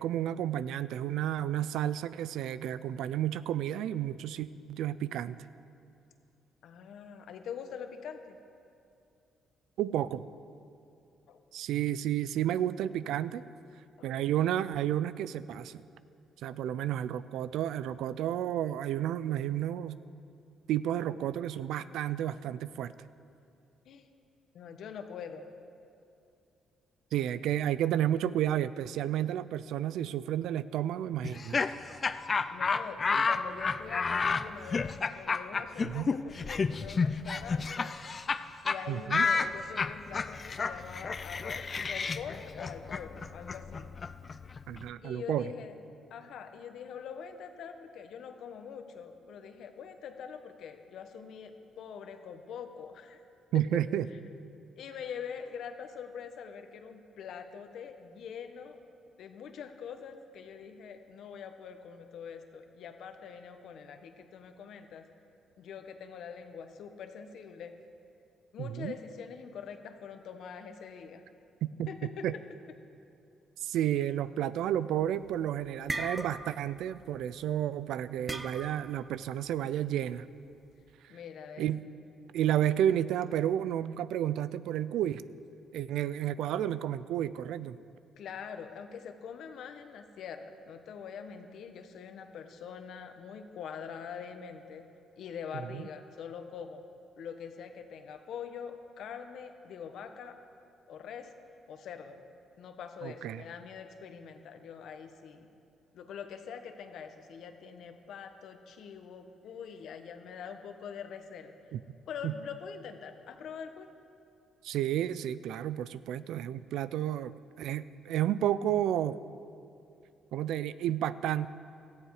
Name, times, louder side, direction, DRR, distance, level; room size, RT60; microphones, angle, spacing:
voice 1, 0.0-5.4 9.8-10.2 11.5-13.4 14.0-15.8 16.4-20.0 20.7-22.9 27.1-31.6 33.1-33.2 35.8-36.1 38.9-39.2 44.7-45.5 53.5-54.1 68.6-68.9 71.6-71.9 72.2-72.3 73.6-80.3 81.6-81.9 82.3-85.2 85.7-87.8 95.7-95.8 103.0-103.4 111.7-111.8 112.2-112.3 114.6-119.2 120.3-121.5, right 11 dB, 85° right, 16 dB, 0.4 m, -31 dB
voice 2, 6.6-8.4 11.3-11.4 14.0-14.1 16.6-16.9 23.8-24.1 24.5-25.4 32.5-37.9 38.6-43.9 45.0-45.8 46.1-53.2 54.8-58.8 59.2-65.0 65.6-67.7 68.5-71.2 71.9-72.3 81.1-81.7 88.2-94.8 95.2-96.8 97.2-100.4 100.9-101.3 101.7-102.2 102.6-105.5 105.9-111.5 112.1-113.9, left 7 dB, 75° left, 7 dB, 1.3 m, -44 dB
Laughter, 31.2-38.4 38.7-38.8 39.1-44.8, left 5 dB, 35° left, 0.5 m, -31 dB
Water Bottle Boing, 75.0-75.3 75.6-76.7 77.0-77.3 78.3-79.0, right 2 dB, 20° right, 0.8 m, -37 dB
17.0 x 14.5 x 4.9 m, 2.5 s
cardioid pair, 90°, 0 cm